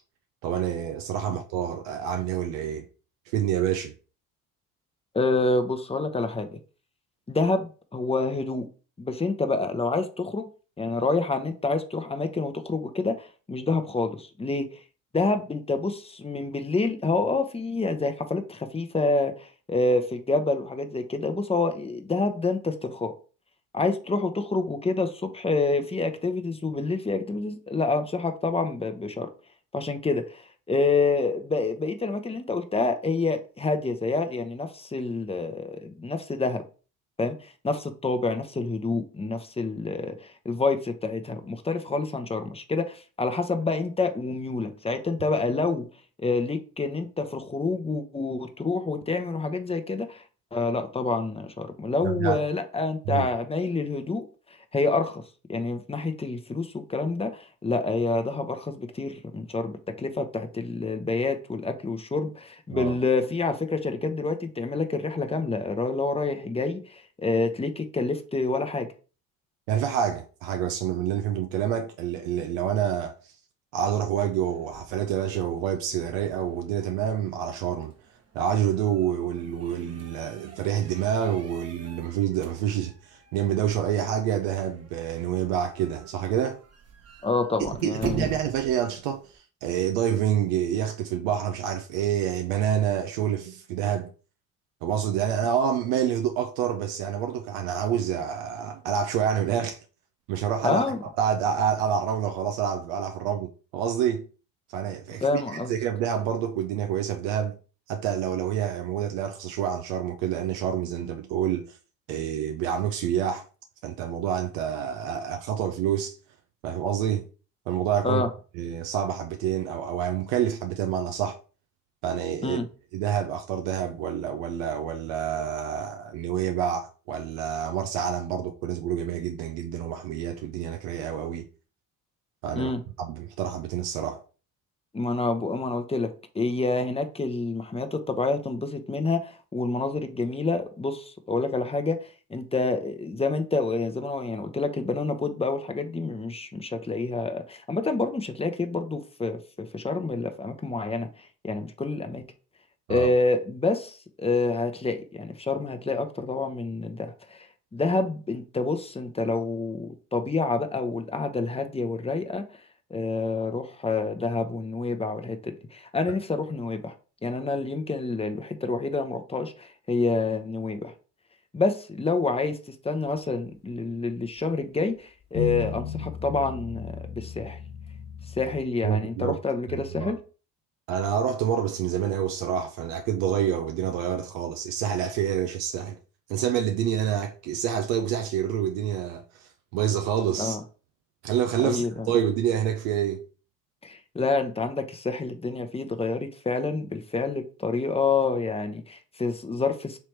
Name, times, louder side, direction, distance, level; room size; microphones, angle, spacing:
voice 1, 0.4-2.9 3.3-3.9 52.0-52.4 53.1-53.3 62.7-62.9 69.7-73.3 73.7-77.9 78.3-86.6 87.8-94.1 94.8-99.8 100.3-100.8 101.2-104.3 104.7-107.6 107.9-111.8 112.1-113.4 113.8-116.2 116.6-117.3 117.7-118.2 118.5-121.4 122.0-122.6 122.9-131.5 132.4-132.7 133.0-134.2 152.9-153.1 178.8-179.4 180.0-180.1 180.9-186.0 186.3-190.6 191.2-193.2, right 9 dB, 75° right, 0.6 m, -27 dB
voice 2, 5.1-6.5 7.3-8.7 9.0-10.5 10.8-14.7 15.1-23.1 23.7-29.3 29.7-36.6 37.2-45.9 46.2-50.2 50.5-54.3 54.7-55.2 55.5-68.9 87.2-88.3 100.6-101.0 105.2-105.7 118.0-118.3 122.4-122.6 132.5-132.8 134.9-142.0 142.3-151.1 151.4-152.2 152.9-157.5 157.7-162.4 162.9-166.9 167.2-170.9 171.5-177.6 178.3-180.2 190.4-190.6 191.6-192.1 193.8-200.0, left 3 dB, 15° left, 0.7 m, -28 dB
door squeaky, 74.3-89.4, right 4 dB, 35° right, 1.0 m, -45 dB
sound 1, 175.3-178.6, left 8 dB, 40° left, 1.3 m, -34 dB
3.3 x 3.0 x 4.5 m
hypercardioid pair, 55°, 43 cm